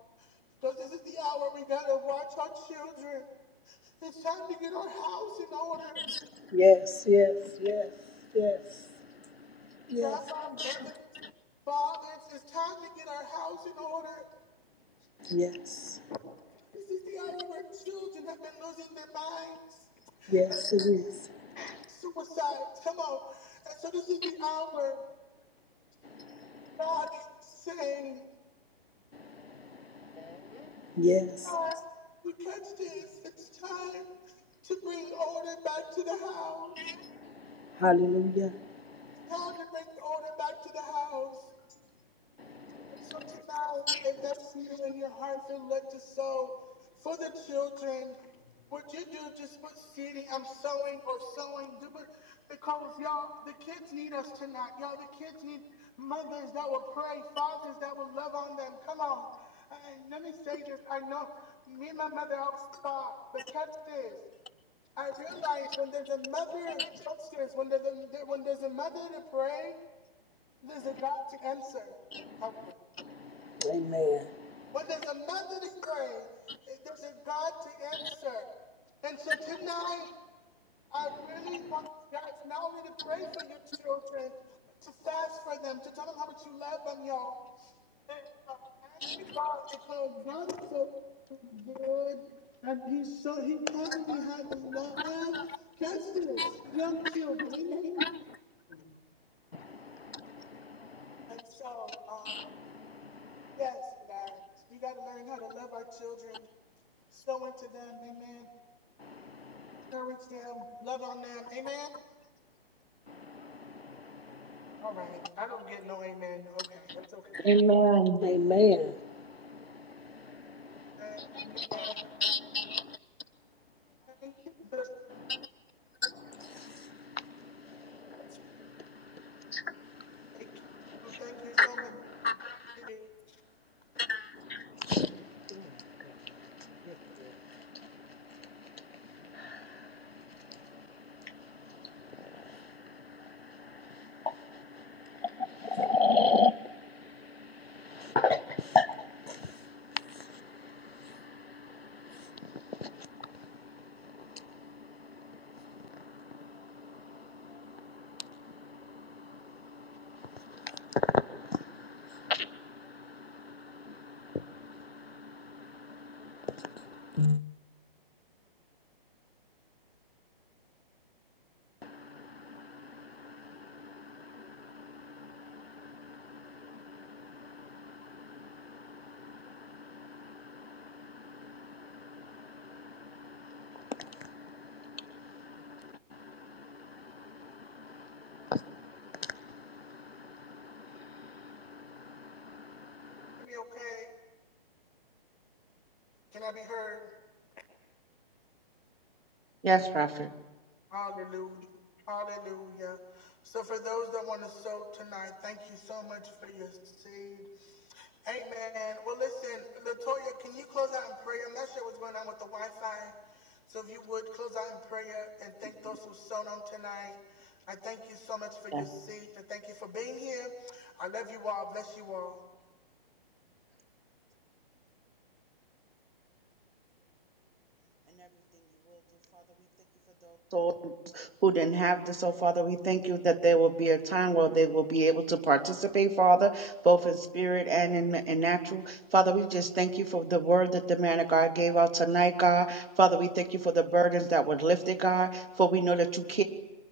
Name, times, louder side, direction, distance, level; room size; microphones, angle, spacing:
voice 1, 0.6-3.2 3.7-5.9 10.0-11.1 11.7-14.2 16.1-16.2 16.5-19.8 20.2-20.6 21.6-25.0 26.8-27.1 27.5-28.2 31.4-31.8 32.2-34.3 34.6-36.9 39.3-41.5 42.9-46.5 47.0-48.3 48.7-64.2 65.0-69.8 70.6-72.0 72.4-72.7 74.7-76.3 76.7-78.4 79.0-80.1 80.9-81.8 82.1-84.3 84.8-87.7 88.1-90.9 91.3-92.2 92.6-95.4 95.8-98.1 98.7-98.9 101.3-102.4 103.6-104.4 104.7-106.5 107.1-108.5 109.9-111.9 114.8-117.2 121.0-122.0 124.2-124.3 124.7-124.9 130.3-130.5 131.0-131.9 132.8-133.1 193.4-194.1 196.3-197.1 200.9-201.7 202.1-222.4, left 6 dB, 50° left, 3.5 m, -38 dB
voice 2, 6.5-7.9 8.3-8.9 9.9-10.2 10.6-10.8 11.2-11.3 15.2-16.0 20.3-21.5 26.1-26.7 29.2-29.3 30.4-31.5 36.8-39.3 42.4-43.1 43.9-44.0 72.3-72.4 73.0-74.7 77.9-78.0 81.6-81.7 89.0-89.4 95.3-95.4 96.4-96.5 98.0-98.1 99.5-101.4 102.3-103.6 109.0-109.9 113.1-114.8 117.3-117.6 118.2-123.0 125.3-125.5 126.0-130.3 130.9-131.2 131.6-131.7 132.2-132.8 134.0-138.9 139.1-140.9 141.2-167.4 171.8-193.5, left 4 dB, 90° left, 1.1 m, -34 dB
voice 3, 117.4-118.2 199.6-200.3 218.7-218.9 230.5-246.4, right 3 dB, 75° right, 3.0 m, -26 dB
25.5 x 22.0 x 8.7 m
figure-of-eight pair, 135°, 30 cm